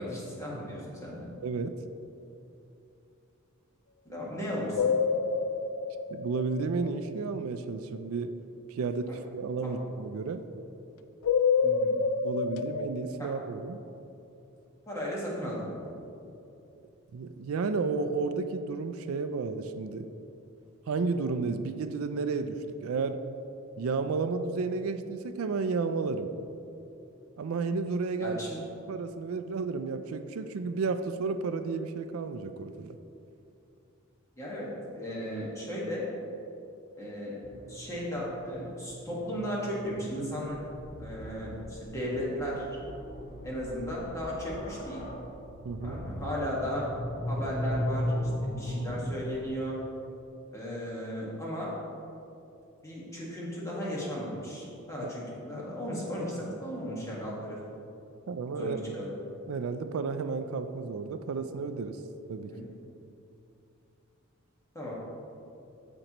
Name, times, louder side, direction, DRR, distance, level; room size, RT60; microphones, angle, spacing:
voice 1, 0.0-1.3 4.0-4.9 9.1-9.2 11.6-11.9 13.2-13.3 14.9-15.9 28.2-28.6 34.4-34.7 34.9-36.1 37.0-37.4 37.7-40.6 41.0-42.7 43.4-45.0 45.8-46.9 47.3-49.8 50.5-51.7 52.8-57.7 58.6-59.1 62.5-62.7 64.7-64.9, equal, 15° left, -5 dB, 1.6 m, -35 dB
voice 2, 1.4-1.8 6.1-8.4 8.7-10.4 12.2-13.8 17.1-20.1 20.9-23.2 23.8-26.3 27.4-28.4 28.9-33.0 45.6-46.0 58.3-58.8 59.5-62.0 62.3-62.5, right 4 dB, 80° right, 9 dB, 0.4 m, -32 dB
sound 1, 4.7-7.2 11.2-12.9, left 5 dB, 80° left, 0.4 m, -28 dB
sound 2, 37.4-49.4, equal, 40° left, 0.7 m, -37 dB
13.0 x 4.4 x 3.0 m, 2.7 s
head